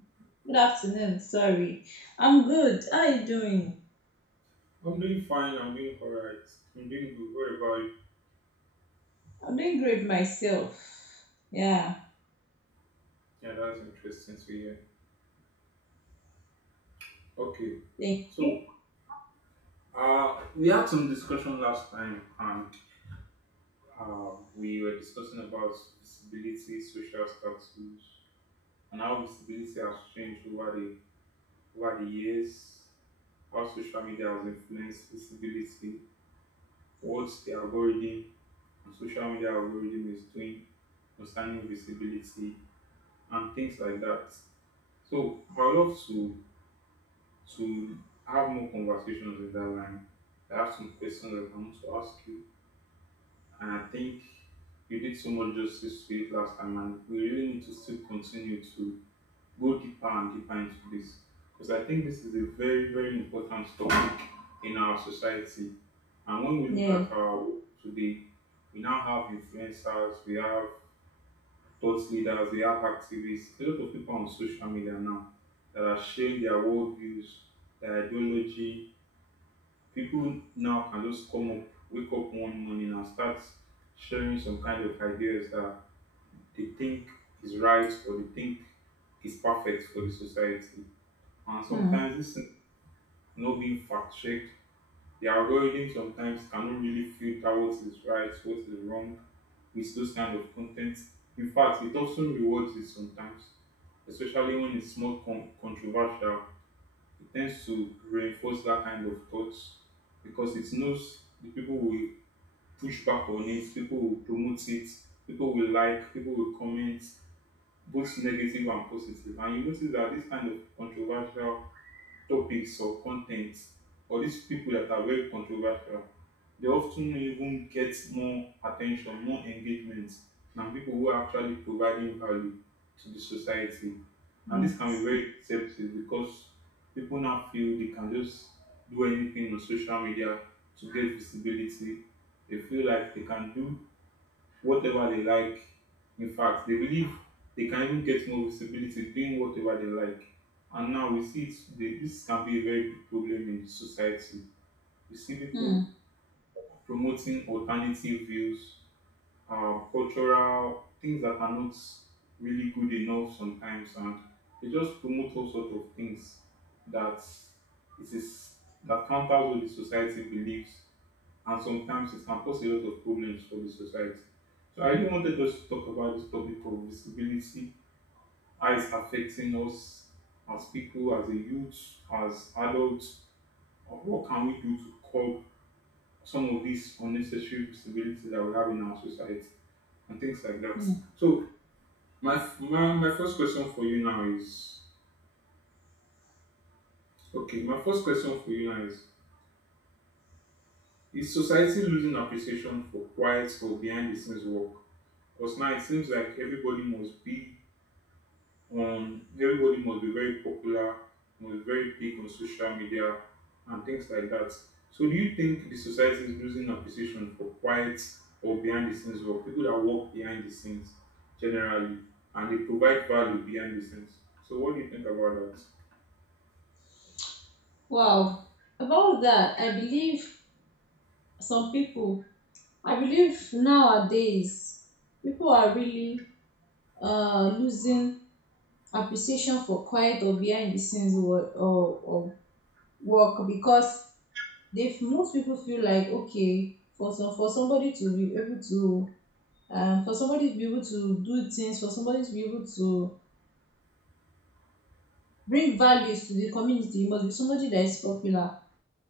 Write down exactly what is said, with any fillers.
Good afternoon. Sorry. I'm good. How are you doing? I'm doing fine. I'm doing alright. I'm doing good. What about you? I'm doing great myself. Yeah. Yeah, that's interesting to hear. Okay. Thank you. So, uh, we had some discussion last time, and uh, we were discussing about visibility, social status, and how visibility has changed over the over the years. How social media has influenced visibility, what the algorithm and social media algorithm is doing concerning visibility, and things like that. So, I would love to to have more conversations in that line. I have some questions I want to ask you, and I think you did so much justice to it last time, and we really need to still continue to go deeper and deeper into this because I think this is a very, very important topic in our society. And when we look Yeah. at our world today, we now have influencers, we have thought leaders, we have activists, a lot of people on social media now that are sharing their worldviews, their ideology. People now can just come up, wake up one morning and start sharing some kind of ideas that they think is right or they think is perfect for the society. And Hmm. sometimes this is not being fact checked. The algorithm sometimes cannot really filter what is right, what is wrong with those kind of content. In fact, it also rewards it sometimes, especially when it's more con- controversial. It tends to reinforce that kind of thoughts because it knows the people will push back on it, people will promote it, people will like, people will comment, both negative and positive. And you notice that this kind of controversial topics or content, or these people that are very controversial, they often even get more attention, more engagement than people who are actually providing value to the society. And this can be Yes. very deceptive because people now feel they can just do anything on social media to get visibility. They feel like they can do whatever they like. In fact, they believe they can even get more visibility doing whatever they like. And now we see it, the- this can be a very big problem in the society. We see people Hmm. promoting alternative views, uh, cultural things that are not really good enough sometimes, and they just promote all sorts of things that it is that counters what the society believes, and sometimes it can cause a lot of problems for the society. So I really wanted us to talk about this topic of visibility, how it's affecting us as people, as a youth, as adults, or what can we do to curb some of these unnecessary visibility that we have in our society and things like that. Hmm. So my my, my first question for you now is okay, my first question for you now is is society losing appreciation for quiet or behind the scenes work? Because now it seems like everybody must be on everybody must be very popular, must be very big on social media and things like that. So do you think the society is losing appreciation for quiet or behind the scenes work? People that work behind the scenes generally and they provide value behind the scenes. So what do you think about that? Wow. About that, I believe some people, I believe nowadays, people are really uh, losing appreciation for quiet or behind the scenes work or, or work because they most people feel like okay for some for somebody to be able to um for somebody to be able to do things for somebody to be able to bring values to the community, you must be somebody that is popular.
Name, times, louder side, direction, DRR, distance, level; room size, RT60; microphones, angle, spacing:
voice 1, 0.4-3.7 9.4-11.0 11.5-12.0 18.0-18.5 66.7-67.0 91.7-92.0 134.5-134.7 155.5-155.8 190.8-191.0 227.2-227.3 227.9-228.4 228.8-230.3 231.5-232.2 232.8-234.5 235.2-236.2 237.0-238.1 238.9-242.3 243.0-244.0 244.7-246.7 247.0-249.0 249.7-253.1 255.5-258.5, right 1 dB, 60° left, 1 dB, 0.8 m, -26 dB
voice 2, 4.8-6.4 6.7-7.9 13.4-14.8 17.4-17.8 18.4-18.5 19.9-22.7 23.1-23.2 23.9-25.8 26.2-28.0 28.9-30.9 31.7-32.6 33.5-36.0 37.0-38.2 39.0-40.6 41.2-42.6 43.3-44.2 45.1-46.4 47.5-48.0 48.3-50.0 50.5-52.4 53.6-54.2 54.9-58.9 59.6-61.1 61.6-65.7 66.3-67.5 67.8-68.2 68.7-70.7 71.8-75.2 75.7-77.4 77.8-78.8 80.0-81.6 81.9-83.4 84.0-85.7 86.3-87.0 87.4-88.5 89.2-90.8 91.5-92.4 93.4-94.4 95.2-99.1 99.7-100.9 101.4-103.3 104.1-106.4 107.3-109.7 110.2-111.1 111.4-112.1 112.8-114.8 115.3-117.0 117.9-121.6 121.9-123.5 124.1-126.0 126.6-130.1 130.5-132.5 133.0-134.0 134.5-136.4 137.0-140.4 140.8-142.0 142.5-143.8 144.6-145.5 146.2-147.2 147.6-150.2 150.7-154.4 155.1-155.8 156.9-158.7 159.5-160.8 161.0-161.9 162.4-164.2 164.6-166.3 166.9-167.4 168.0-168.5 168.8-170.7 171.5-174.1 174.8-177.7 178.6-180.0 180.5-183.1 183.9-184.8 185.0-185.4 186.3-189.4 190.1-190.8 191.2-191.5 192.2-194.8 197.3-199.0 201.1-204.7 205.4-207.5 208.7-211.0 211.4-213.2 213.7-214.6 215.0-218.1 218.4-220.8 221.4-222.0 222.3-224.1 224.5-225.6, right 2 dB, 80° right, 0 dB, 0.9 m, -32 dB
3.7 x 2.3 x 3.5 m, 0.40 s
head